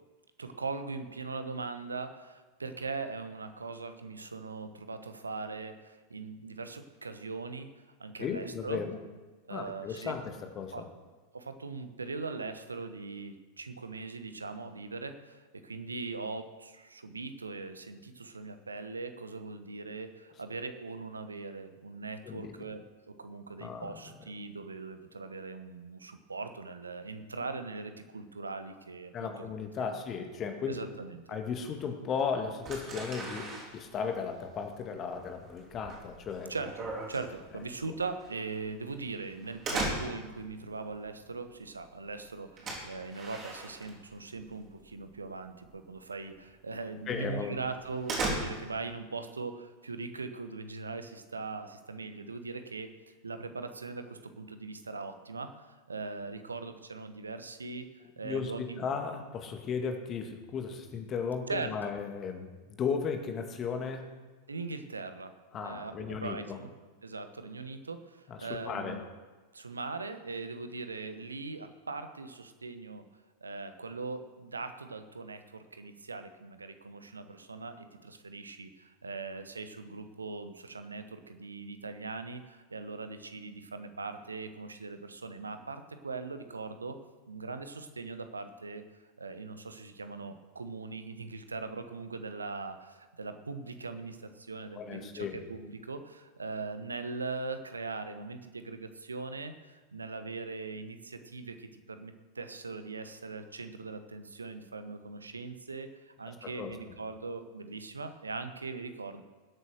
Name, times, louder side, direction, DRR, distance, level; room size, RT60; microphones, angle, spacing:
voice 1, 0.4-7.7 8.0-8.8 9.5-10.2 10.7-10.9 11.3-29.5 29.8-30.0 30.7-31.2 36.5-58.9 61.5-61.7 64.5-65.3 65.6-66.7 67.0-69.1 69.5-73.0 73.4-87.0 87.3-88.8 89.2-109.2, right 4 dB, 75° right, 9 dB, 1.1 m, -40 dB
voice 2, 8.2-9.0 9.5-10.9 22.2-22.5 23.6-24.0 29.1-30.8 31.3-36.5 47.1-47.6 58.2-62.5 62.8-64.0 65.5-66.6 68.3-69.0 94.8-95.4 106.4-106.7, left 6 dB, 30° left, 5 dB, 2.0 m, -35 dB
sound 1, 32.6-44.5 44.8-45.3 45.7-45.8 46.3-46.4 46.8-46.9 47.3-48.9, right 2 dB, 25° right, 4.2 m, -38 dB
19.0 x 8.3 x 6.4 m, 1.3 s
figure-of-eight pair, 90°, 0 cm